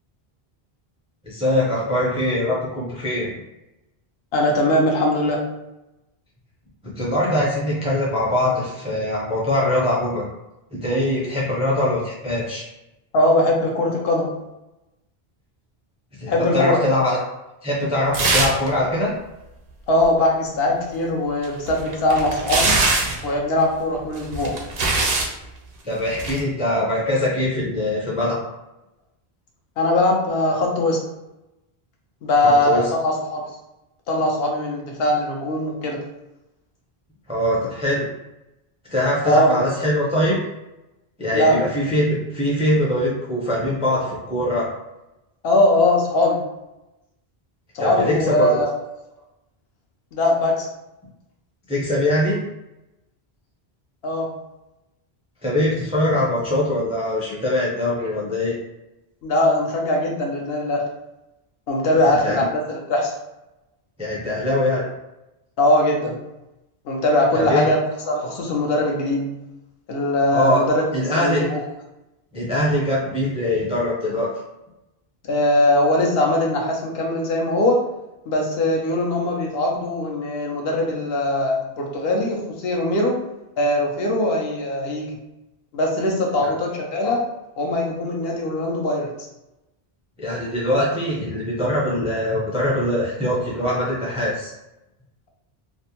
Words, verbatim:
ازيك؟ اخبارك ايه؟ يا رب تكون بخير. أنا تمام الحمد لله. كنت النهارده عايزين نتكلم مع بعض في عن موضوع الرياضه عموما. انت ايه، بتحب الرياضه ولا ما بتحبهاش؟ أه بحب كرة القدم. بحب بت- بتعرف الكورة. تلعب على... تحب تعرف تلعب كوره على كده؟ أه بحجز ساعات كتير وبثبت ساعة مع صحابي وبنلعب كورة كل أسبوع. طب احكي لي، انت مركزك ايه في ال- في الملعب؟ أنا بلعب آه، خط وسط. خط وسط. بطلع صحابي بطلع صحابي من الدفاع للهجوم وكده. اه طب حلو. بتعرف تلعب مع أه. ناس حلوه طيب؟ يعني لا. بيبقى في فهم في فهم ما بينكم وفاهمين بعض في الكوره. أه أه صحابي طب صحابي بتكسب ولا وده بكسب. بتكسب يعني؟ أه. طب ايه، بتتفرج على الماتشات ولا مش متابع الدوري ولا ايه؟ ده أنا مشجع جدا للنادي الأهلي ومتابع آخر انت الأحداث اللي بتحصل. يعني انت اهلاوي يعني؟ أه جدا. ومتابع كل طب حاجة ايه؟ بتحصل بخصوص المدرب الجديد. اه المدرب اللي لسه جاي الاهلي بكرة. الاهلي جاب مين يدرب دلوقتي؟ آه، هو لسه عماد النحاس مكمل زي ما هو. بس آه، بيقولوا ان هم بيتعاقدوا ان المدرب ال- آه، البرتغالي خوسيه روميرو. آه، روفيرو هي- هيجي. بس لسه التعاقدات شغالة. وهم هيجيبوه من نادي اورلاندو بايرتس. يعني دلوقتي اللي بيدرب ال- بيدرب الاحتياطي اللي هو عماد النحاس.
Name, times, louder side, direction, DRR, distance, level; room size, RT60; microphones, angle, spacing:
voice 1, 1.2-3.3 6.8-10.3 10.7-12.6 16.2-17.2 17.6-19.1 25.8-28.4 32.4-32.8 37.3-38.1 38.9-40.4 41.2-44.7 47.8-48.6 51.7-52.4 55.4-58.5 62.1-62.5 64.0-64.8 67.3-67.6 70.3-70.6 70.9-71.4 72.3-74.3 86.4-86.5 90.2-94.5, left 1 dB, 10° right, -5 dB, 0.4 m, -22 dB
voice 2, 4.3-5.5 13.1-14.3 16.3-16.8 19.9-22.8 23.2-24.6 29.8-31.1 32.2-33.5 34.1-36.0 39.3-39.5 41.3-41.6 45.4-46.4 47.7-48.7 50.1-50.7 54.0-54.3 59.2-60.9 61.7-63.1 65.6-66.2 66.8-69.4 69.9-70.9 71.1-71.6 75.3-77.9 78.3-83.2 83.6-85.1 85.7-87.3 87.6-89.3, left 1 dB, 75° left, 0 dB, 0.8 m, -21 dB
sound 1, 18.1-18.7 18.9-19.0 21.4-23.2 24.2-25.3 26.1-26.4, right 3 dB, 70° right, 0.8 m, -21 dB
2.5 x 2.1 x 2.8 m, 0.95 s
omnidirectional pair, 1.0 m